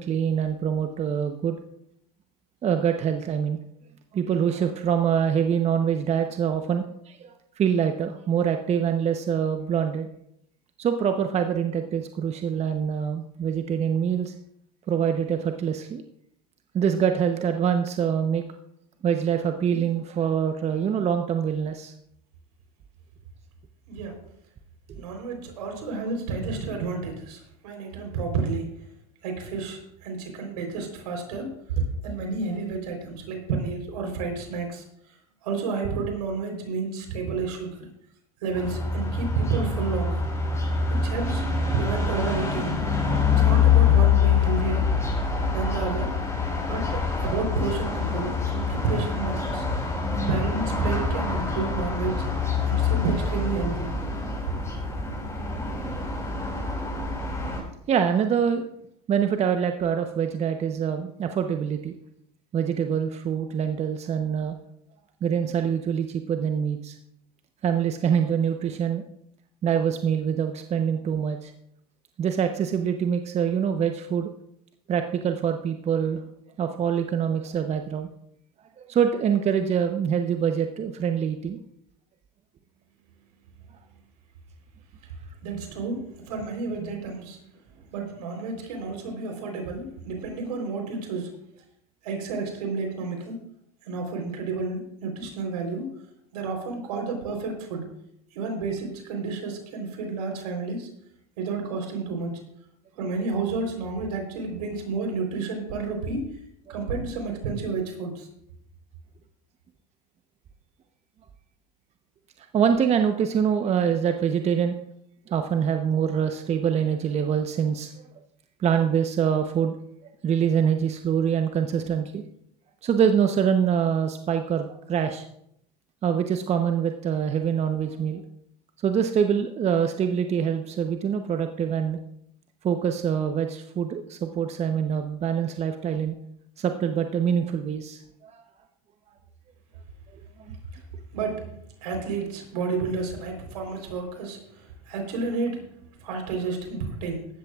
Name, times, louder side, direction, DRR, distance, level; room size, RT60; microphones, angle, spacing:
voice 1, 0.0-1.6 2.6-3.6 4.1-10.1 10.8-14.3 14.9-16.0 16.7-18.4 19.0-21.9 55.4-55.5 57.9-58.7 59.1-61.9 62.5-64.6 65.2-66.9 67.6-69.0 69.6-71.5 72.2-74.3 74.9-76.2 76.6-78.1 78.8-81.6 112.5-114.7 115.3-118.0 118.6-119.7 120.2-122.2 122.8-125.3 126.0-128.2 128.8-132.0 132.6-136.2 136.6-138.4 140.5-140.6, right 8 dB, 35° right, 6 dB, 0.9 m, -25 dB
voice 2, 24.9-28.7 29.2-31.5 32.0-34.8 35.4-37.9 38.4-40.2 40.6-41.4 41.7-42.7 43.4-44.8 45.5-46.1 46.7-49.6 50.2-52.2 52.7-53.9 85.4-87.4 87.9-91.3 92.0-93.4 93.9-95.9 96.3-97.9 98.3-100.9 101.4-102.4 103.0-106.2 106.7-108.3 141.1-141.5 141.8-144.4 144.9-145.6 146.0-147.3, right 4 dB, 80° right, 3 dB, 4.0 m, -30 dB
Traffic busy urban street birds - Auckland New Zealand, 38.5-57.6, left 5 dB, 15° left, 4.8 m, -25 dB
17.0 x 13.0 x 2.5 m, 0.73 s
hypercardioid pair, 90°, 20 cm